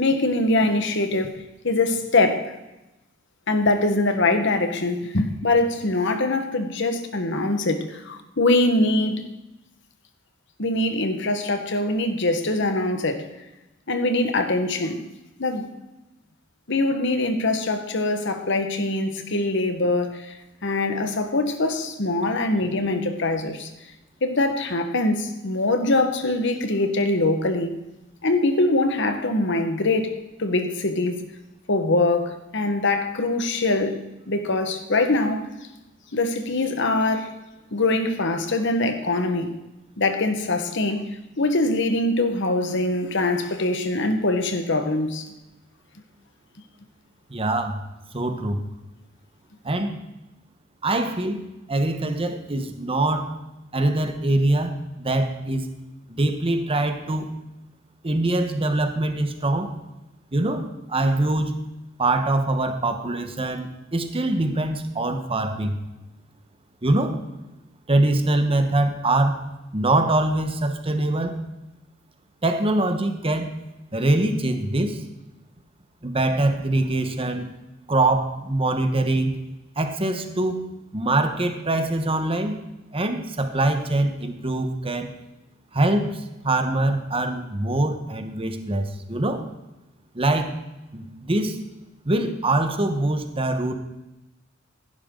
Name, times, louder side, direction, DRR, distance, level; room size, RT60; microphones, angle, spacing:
voice 1, 0.0-1.4 1.6-2.5 3.5-9.3 10.6-13.2 13.9-15.0 15.4-15.7 16.7-20.4 20.6-23.7 24.2-27.7 28.2-30.1 30.4-31.2 31.7-34.0 34.3-35.5 36.1-37.3 37.7-39.5 40.0-41.0 41.4-45.2, left 2 dB, 65° left, 7 dB, 1.4 m, -23 dB
voice 2, 47.3-47.8 48.1-48.6 49.6-50.0 50.8-51.4 51.7-53.4 53.7-55.7 56.1-57.3 58.0-59.8 60.3-61.6 62.0-65.8 66.8-67.2 67.9-69.5 69.7-71.4 72.4-73.5 73.9-75.0 76.0-77.5 77.9-79.4 79.8-82.6 82.9-85.1 85.7-89.4 90.1-90.5 90.9-91.6 92.0-93.7, right 2 dB, 30° right, 7 dB, 1.2 m, -23 dB
15.5 x 11.5 x 3.9 m, 0.97 s
head